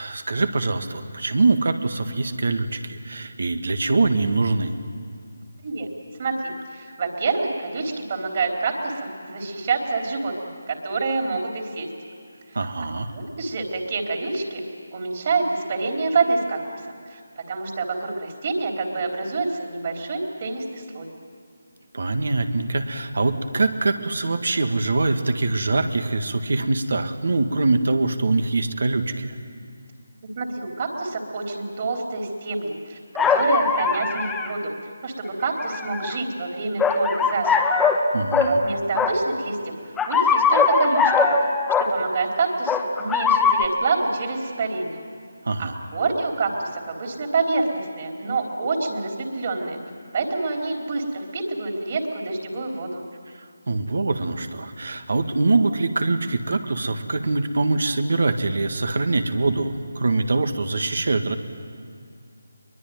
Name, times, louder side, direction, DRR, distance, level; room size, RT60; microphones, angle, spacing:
voice 1, 0.0-4.7 12.5-13.1 21.9-29.4 38.1-38.6 45.4-45.7 53.4-61.4, right 3 dB, 65° right, 8 dB, 1.8 m, -23 dB
voice 2, 6.2-10.3 10.7-11.9 12.5-14.6 14.9-17.2 17.5-21.1 30.4-34.7 35.0-37.8 38.4-39.6 39.8-41.3 41.8-45.0 45.6-49.8 50.1-53.0, right 3 dB, 40° right, 1 dB, 3.7 m, -27 dB
sound 1, 33.2-34.5 35.6-36.1 36.8-38.0 38.3-38.5 38.9-39.1 40.0-41.9 42.7-43.6, left 5 dB, 5° left, 1.2 m, -20 dB
23.0 x 22.0 x 9.3 m, 2.3 s
figure-of-eight pair, 160°, 0 cm